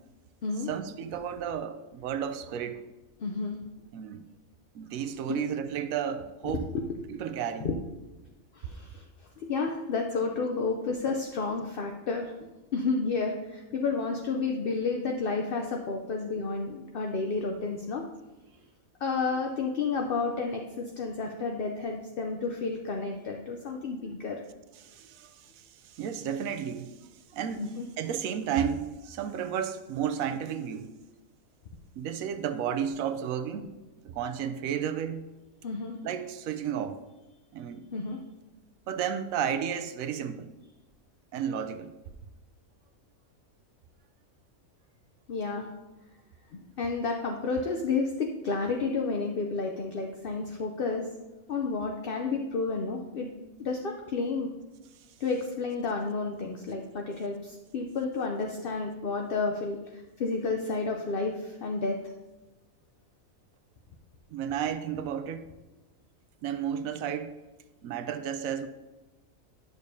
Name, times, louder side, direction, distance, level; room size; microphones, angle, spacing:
voice 1, 0.6-2.8 3.9-4.2 4.7-6.7 7.1-7.7 24.7-26.9 27.3-27.7 28.0-30.9 32.0-33.7 34.1-35.2 36.0-37.0 37.5-37.8 38.9-40.5 41.3-41.9 64.3-65.5 66.4-67.4 67.8-68.7, right 8 dB, 75° right, 1.0 m, -32 dB
voice 2, 3.2-3.6 5.3-5.4 6.5-7.0 7.6-7.7 8.5-9.0 9.4-12.3 12.7-18.0 19.0-24.4 27.6-27.9 35.6-36.0 37.9-38.2 45.3-45.7 46.5-51.0 51.5-53.3 53.6-54.5 55.2-62.0, left 4 dB, 55° left, 0.7 m, -31 dB
10.5 x 6.6 x 2.7 m
omnidirectional pair, 1.5 m